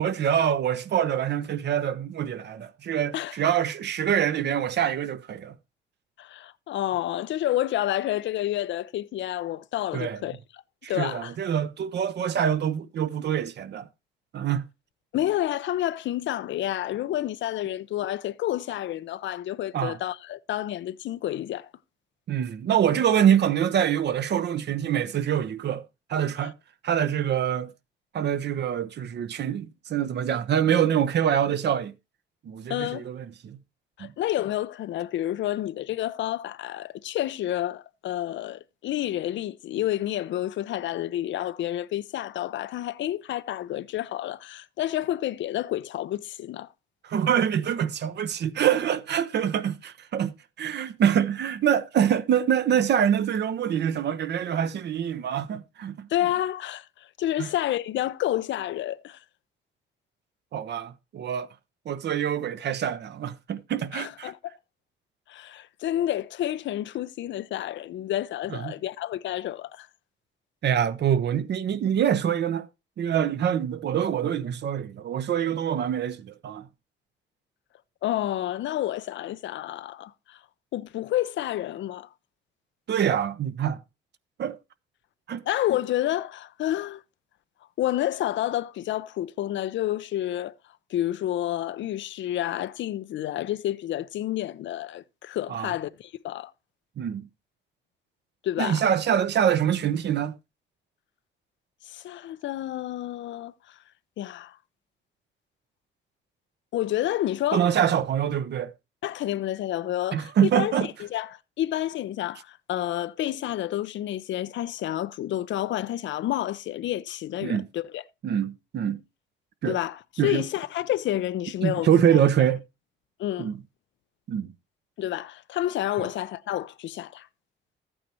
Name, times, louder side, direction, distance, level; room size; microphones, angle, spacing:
voice 1, 0.0-5.5 9.9-10.2 10.8-13.9 14.3-14.6 19.7-20.0 22.3-25.8 26.1-26.5 26.8-27.7 28.1-31.9 32.4-33.6 34.0-34.1 47.0-50.3 50.6-56.1 57.4-57.5 60.5-61.5 61.9-64.3 68.5-68.7 70.6-72.7 73.0-76.7 82.9-83.8 84.4-84.6 85.3-85.4 95.5-95.7 97.0-97.3 98.6-100.3 107.5-108.7 110.1-110.9 117.4-117.7 118.2-119.0 119.6-119.8 120.2-120.4 121.6-122.6 123.4-123.6 124.3-124.5 126.0-126.1, right 9 dB, 60° right, 0.8 m, -25 dB
voice 2, 6.2-10.4 10.9-11.3 15.1-21.7 26.4-26.5 32.7-33.1 34.0-46.7 56.1-59.2 63.9-64.4 65.3-69.9 78.0-80.4 80.7-82.1 85.5-87.0 87.8-90.5 90.9-96.5 98.4-98.8 101.9-103.8 104.2-104.6 106.7-107.8 109.0-110.7 111.0-118.0 119.7-122.2 123.2-123.5 125.0-127.3, left 13 dB, 70° left, 0.5 m, -29 dB
12.5 x 8.8 x 2.9 m
cardioid pair, 90°, 20 cm